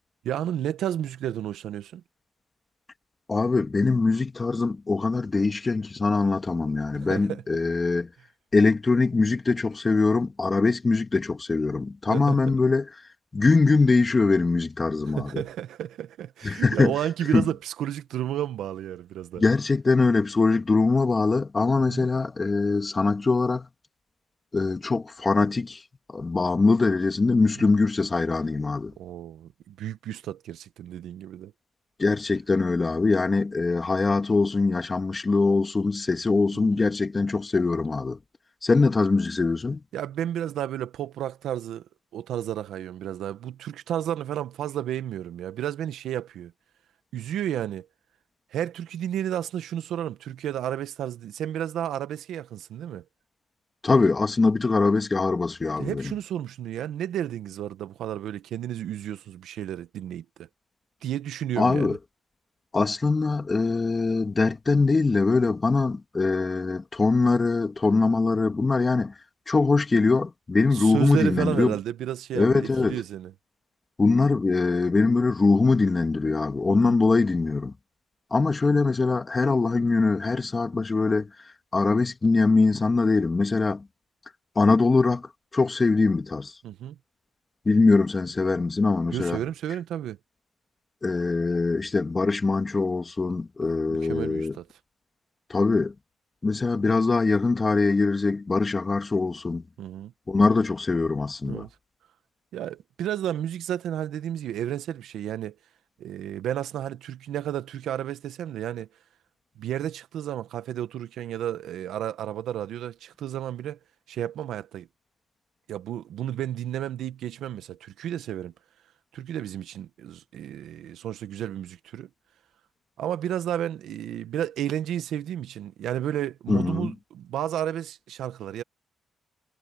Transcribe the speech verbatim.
Ya Anıl, ne tarz müziklerden hoşlanıyorsun? Abi benim müzik tarzım o kadar değişken ki sana anlatamam yani. Ben e, elektronik müzik de çok seviyorum, arabesk müzik de çok seviyorum. Tamamen böyle gün gün değişiyor benim müzik tarzım abi. Ya o anki biraz da psikolojik durumuna mı bağlı yani biraz da? Gerçekten öyle psikolojik durumuma bağlı ama mesela e, sanatçı olarak e, çok fanatik, bağımlı derecesinde Müslüm Gürses hayranıyım abi. O büyük bir üstat gerçekten dediğin gibi de. Gerçekten öyle abi. Yani e, hayatı olsun, yaşanmışlığı olsun, sesi olsun gerçekten çok seviyorum abi. Sen ne tarz müzik seviyorsun? Ya ben biraz daha böyle pop rock tarzı o tarzlara kayıyorum biraz daha. Bu türkü tarzlarını falan fazla beğenmiyorum ya. Biraz beni şey yapıyor. Üzüyor yani. Her türkü dinleyeni de aslında şunu sorarım. Türkiye'de arabesk tarzı. Sen biraz daha arabeske yakınsın değil mi? Tabii aslında bir tık arabesk ağır basıyor abi Hep şunu benim. sormuştum ya. Ne derdiniz var da bu kadar böyle kendinizi üzüyorsunuz bir şeyleri dinleyip de diye düşünüyorum Abi yani. aslında e, dertten değil de böyle bana e, tonları, tonlamaları bunlar yani çok hoş geliyor. Benim ruhumu Sözleri falan dinlendiriyor. herhalde biraz şey yapıyor, Evet, etkiliyor evet. seni. Bunlar e, benim böyle ruhumu dinlendiriyor abi. Ondan dolayı dinliyorum. Ama şöyle mesela her Allah'ın günü, her saat başı böyle arabesk dinleyen bir insan da değilim. Mesela Anadolu rock çok sevdiğim bir tarz. Hı hı. Bilmiyorum sen sever misin ama Yo, mesela severim severim tabii. e, işte Barış Manço olsun, Mükemmel bir e, üstad. tabii mesela biraz daha yakın tarihe gelirsek Barış Akarsu olsun. Hı hı. Bunları da çok seviyorum aslında. Evet. Ya biraz da müzik zaten hani dediğimiz gibi evrensel bir şey. Yani e, ben aslında hani Türk ne kadar Türkiye arabesk desem de yani bir yerde çıktığı zaman kafede otururken ya da e, ara, arabada radyoda çıktığı zaman bile şey yapmam hayatta. Ya bu bunu ben dinlemem deyip geçmem mesela. Türküyü de severim. Türkü de bizim için e, sonuçta güzel bir müzik türü. Ama biraz daha ben e, biraz eğlenceyi sevdiğim için yani böyle Hı hı. modumu bazı arabesk şarkılar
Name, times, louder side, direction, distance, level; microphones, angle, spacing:
voice 1, 0.2-2.0 6.9-7.4 12.1-12.4 15.1-19.4 21.8-22.1 27.6-27.7 29.0-31.5 36.5-36.8 39.9-41.9 42.1-46.5 47.1-47.9 48.5-53.0 55.8-60.5 61.0-62.0 70.7-73.3 76.7-77.0 86.6-87.0 89.1-90.2 93.6-94.7 99.8-100.1 101.4-101.7 102.5-105.6 106.0-108.9 109.6-113.8 114.1-114.9 115.7-118.5 119.1-122.1 123.0-128.6, right 11 dB, 85° right, 1.3 m, -32 dB
voice 2, 3.3-8.1 8.5-12.9 13.3-15.4 16.4-16.9 17.3-17.4 19.4-23.7 24.5-25.8 26.1-28.9 32.0-38.2 38.6-39.8 53.8-56.1 61.6-62.0 62.7-69.1 69.5-71.7 72.3-73.0 74.0-77.7 78.3-81.3 81.7-83.9 84.6-86.5 87.7-89.4 91.0-94.6 95.5-95.9 96.4-99.6 100.3-101.6 126.5-126.9, left 3 dB, 30° left, 2.2 m, -22 dB
cardioid pair, 95°, 0 cm